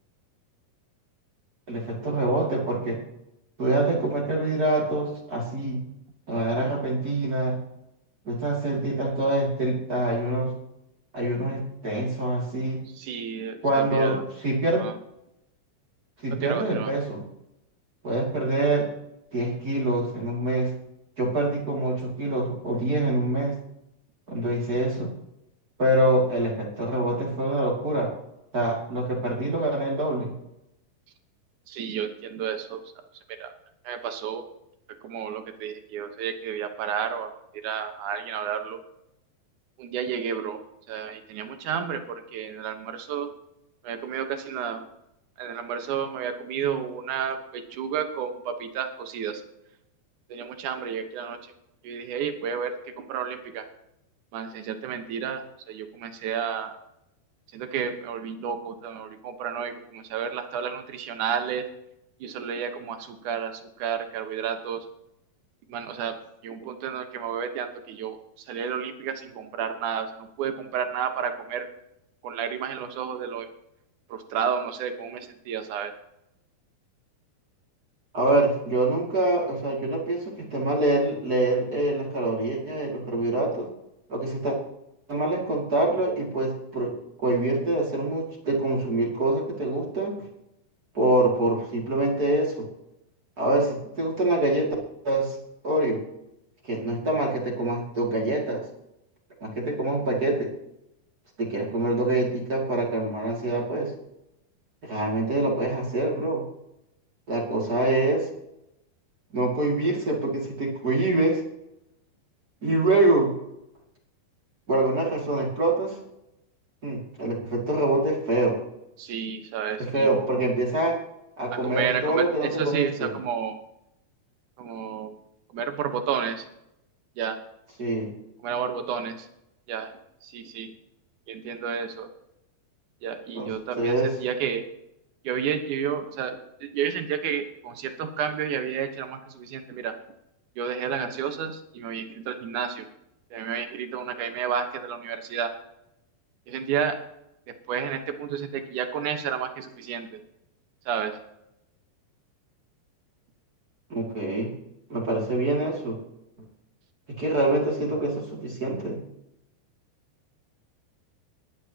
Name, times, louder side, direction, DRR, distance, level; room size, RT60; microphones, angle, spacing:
voice 1, 1.7-3.0 3.6-5.8 6.3-7.6 8.2-10.5 11.1-12.8 13.6-14.9 16.2-17.2 18.0-18.9 19.3-20.7 21.2-23.6 24.3-25.1 25.8-28.1 28.5-30.3 78.1-83.7 84.1-84.6 85.1-86.9 87.2-90.2 90.9-92.7 93.4-94.8 95.0-95.4 95.6-96.0 96.6-98.6 99.4-100.5 101.4-103.9 104.8-106.5 107.3-108.3 109.3-111.4 112.6-113.4 114.7-116.0 116.8-118.6 119.8-121.0 121.4-123.1 127.8-128.1 133.3-134.1 153.9-154.5 154.9-156.0 157.1-159.0, right 2 dB, 30° right, -2 dB, 2.2 m, -25 dB
voice 2, 13.0-14.2 14.8-15.0 16.3-16.9 31.7-32.8 33.3-33.5 33.8-34.4 35.0-37.3 37.6-38.8 39.8-40.6 40.9-43.3 43.8-44.9 45.4-49.4 50.3-51.4 51.8-53.6 54.3-55.4 55.7-56.7 57.5-61.7 62.2-64.9 65.7-66.2 66.4-71.7 72.2-73.5 74.1-75.9 119.0-120.5 121.5-123.6 124.6-125.1 125.5-126.4 127.2-127.4 128.4-129.3 129.7-129.9 130.2-130.7 131.3-132.1 133.0-134.6 135.2-140.0 140.6-142.9 143.3-145.5 146.5-147.0 147.7-150.2 150.9-151.2, right 7 dB, 65° right, 7 dB, 2.4 m, -31 dB
23.0 x 9.4 x 2.9 m, 0.84 s
omnidirectional pair, 4.4 m